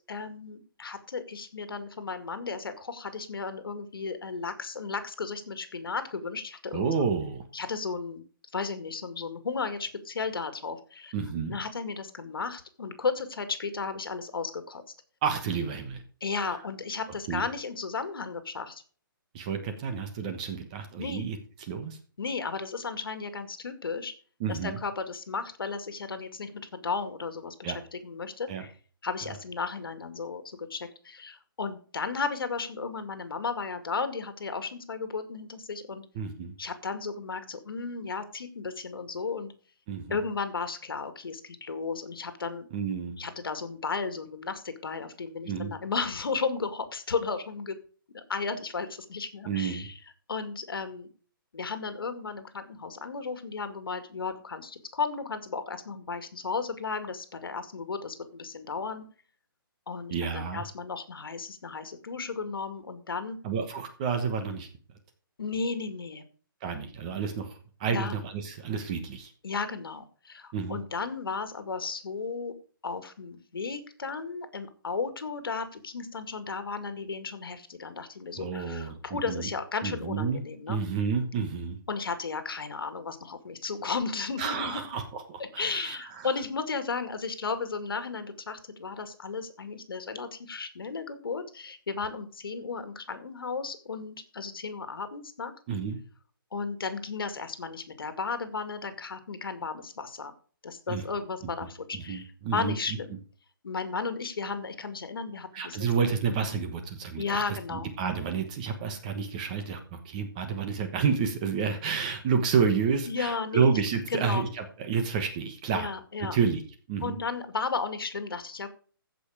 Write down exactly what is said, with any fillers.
ähm, hatte ich mir dann von meinem Mann, der ist ja Koch, hatte ich mir dann irgendwie, äh, Lachs 'n Lachsgericht mit Spinat gewünscht. Ich hatte irgend so 'n Oh. ich hatte so 'n weiß ich nicht, so 'n so 'n Hunger jetzt speziell da drauf. Mhm. Dann hat er mir das gemacht und kurze Zeit später habe ich alles ausgekotzt. Ach, du lieber Himmel. Ja, und ich habe das gar Okay. nicht in Zusammenhang gebracht. Ich wollte grad sagen, hast du dann schon gedacht: „Oh Ne, je, jetzt geht's los?“ ne, aber das ist anscheinend ja ganz typisch, dass der Mhm. Körper das macht, weil er sich ja dann jetzt nicht mit Verdauung oder so was Ja, beschäftigen möchte. ja, Habe ich ja. erst im Nachhinein dann so so gecheckt. Und dann habe ich aber schon irgendwann meine Mama war ja da und die hatte ja auch schon zwei Geburten hinter sich und Mhm. ich habe dann so gemerkt, so, hm, ja, zieht 'n bisschen und so und Mhm. irgendwann war's klar, okay, es geht los und ich habe dann Mhm. ich hatte da so 'n Ball, so 'n Gymnastikball, auf dem bin ich dann da Mhm. immer so rumgehopst oder rumgeeiert, ich weiß es nicht mehr. Mhm. Und, ähm, wir haben dann irgendwann im Krankenhaus angerufen, die haben gemeint: „Ja, du kannst jetzt kommen, du kannst aber auch erst noch 'n Weilchen zu Hause bleiben. Das ist bei der ersten Geburt, das wird 'n bisschen dauern.“ Und ich habe dann Ja. erst mal noch 'n heißes 'ne heiße Dusche genommen und dann Aber Fruchtblase war noch nicht geplatzt? Ne, ne, ne. Gar nicht, also alles noch eigentlich Gar noch alles alles friedlich? Ja, genau. Und Mhm. dann war's aber so aufm Weg dann im Auto, da w ging's dann schon da waren dann die Wehen schon heftiger. Dann dachte ich mir so: Oh, „Puh, das ist mhm, ja ganz schön mhm, unangenehm“, ne? mhm, mhm. Und ich hatte ja keine Ahnung, was noch auf mich zukommt. Und ich muss ja sagen, also, ich glaube, so im Nachhinein betrachtet war das alles eigentlich 'ne relativ schnelle Geburt. Wir waren um zehn Uhr im Krankenhaus und also, zehn Uhr abends nachts Mhm. und dann ging das erst mal nicht mit der Badewanne, dann ka hatten die kein warmes Wasser. Das das Mhm, irgendwas war da mhm, futsch. mhm, War nicht mhm, schlimm. mhm. Mein Mann und ich, wir haben ich kann mich erinnern, wir hatten Also, dieses du wolltest 'ne Wassergeburt sozusagen. Ich Ja, dachte, die genau. Badewanne jetzt ich habe erst gar nicht geschaltet. Okay, Badewanne ist ja ganz ist ja sehr luxuriös. Ja, ne, ich Logisch, jetzt ah, genau. ich habe jetzt verstehe ich. Klar, Ja, ja. natürlich. Und Mhm. dann war aber auch nicht schlimm, dachte ich, ja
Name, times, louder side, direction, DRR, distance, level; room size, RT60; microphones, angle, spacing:
voice 1, 0.1-6.9 7.5-8.2 8.5-11.1 11.5-14.8 16.2-18.8 21.0-21.2 22.2-24.1 24.5-28.7 29.0-36.0 36.6-39.5 40.1-42.7 43.2-47.8 48.1-50.0 50.3-51.1 51.5-59.1 59.9-63.4 65.4-66.2 67.8-68.1 69.4-72.5 72.8-80.8 81.9-84.8 85.6-95.5 96.5-100.3 100.6-103.2 103.6-105.8 107.2-107.9 113.0-113.7 114.1-114.4 115.7-116.4 117.0-118.7, left 4 dB, 75° left, 9 dB, 2.2 m, -34 dB
voice 2, 6.7-7.4 11.1-11.6 15.2-16.0 17.3-17.4 19.3-21.4 21.7-22.0 24.4-24.8 27.6-27.8 28.5-28.6 36.1-36.5 39.9-40.2 42.7-43.2 45.4-45.7 49.5-49.9 60.1-60.6 63.4-64.7 66.6-69.3 70.5-70.8 78.4-79.5 79.8-80.4 80.7-81.8 84.4-86.3 95.7-96.0 100.9-101.0 101.9-102.8 105.5-107.4 107.7-115.9 116.2-116.6 116.9-117.2, right 6 dB, 20° right, 6 dB, 1.1 m, -30 dB
15.5 x 5.5 x 5.0 m, 0.41 s
hypercardioid pair, 170°, 12 cm